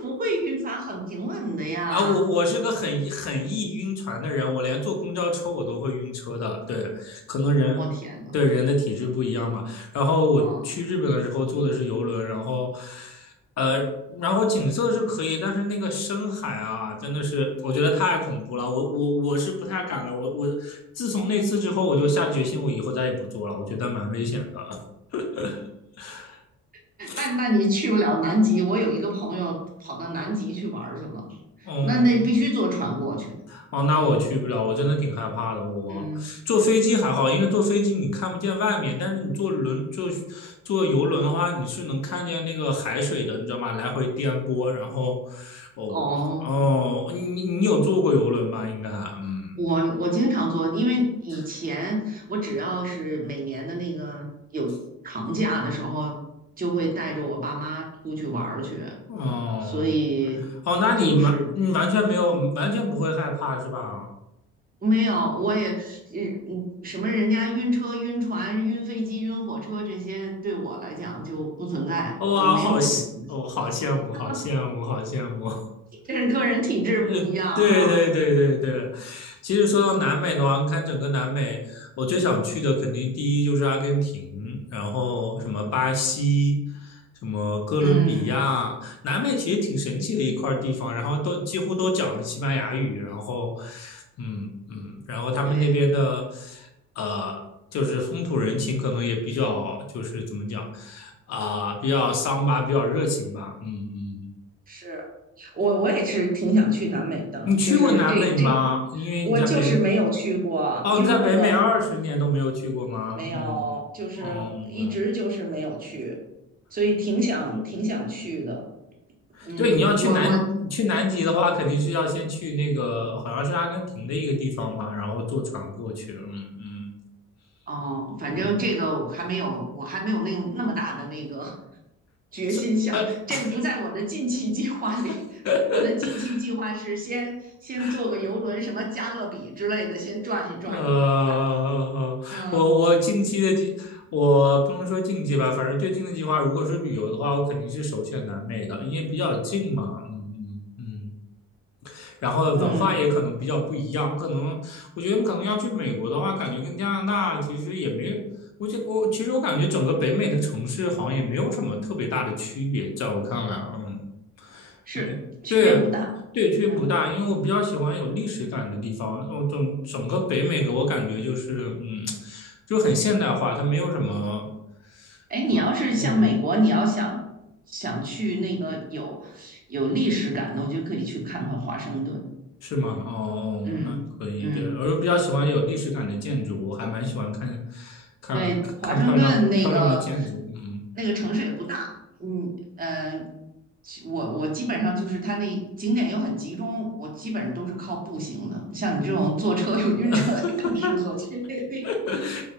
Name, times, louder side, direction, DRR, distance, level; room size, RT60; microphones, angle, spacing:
voice 1, 0.0-2.2 7.7-8.3 10.4-10.6 27.0-31.2 31.6-33.3 33.9-34.3 35.9-36.3 45.9-46.5 49.6-54.7 55.0-56.2 56.6-58.9 59.6-60.4 61.0-61.5 64.8-73.0 74.3-74.4 76.0-78.0 87.8-88.3 95.5-95.7 104.7-105.1 105.4-108.6 109.2-111.5 113.1-116.2 116.7-118.6 119.4-120.4 127.7-131.5 132.3-135.2 135.7-140.8 141.3-141.4 142.3-142.6 152.6-152.9 164.9-165.1 165.4-166.1 166.7-166.9 175.3-177.2 177.7-182.2 183.6-184.0 184.4-184.7 188.3-190.3 191.0-191.9 192.2-192.5 192.8-193.2 193.8-201.9, right 1 dB, 30° right, 0 dB, 0.6 m, -26 dB
voice 2, 1.9-8.0 8.3-24.8 25.1-25.6 26.0-26.4 27.1-27.3 31.7-32.1 33.5-46.0 46.4-49.6 59.1-59.9 60.7-64.1 72.2-73.0 73.3-75.6 77.0-77.3 77.6-96.7 97.0-97.4 97.7-104.3 107.4-109.8 110.8-113.6 114.2-114.9 119.4-120.4 120.7-126.9 128.3-128.5 132.5-132.6 132.9-133.0 133.3-133.5 135.4-136.4 137.8-138.0 140.7-151.1 151.8-158.2 158.6-164.0 164.4-165.2 165.5-165.8 166.4-174.5 174.9-175.2 175.5-175.6 176.0-176.2 182.6-188.5 188.9-190.8 200.0-200.3 200.8-200.9 201.8-202.4, left 2 dB, 60° left, 4 dB, 0.5 m, -25 dB
2.1 x 2.0 x 2.8 m, 0.86 s
cardioid pair, 90°, 30 cm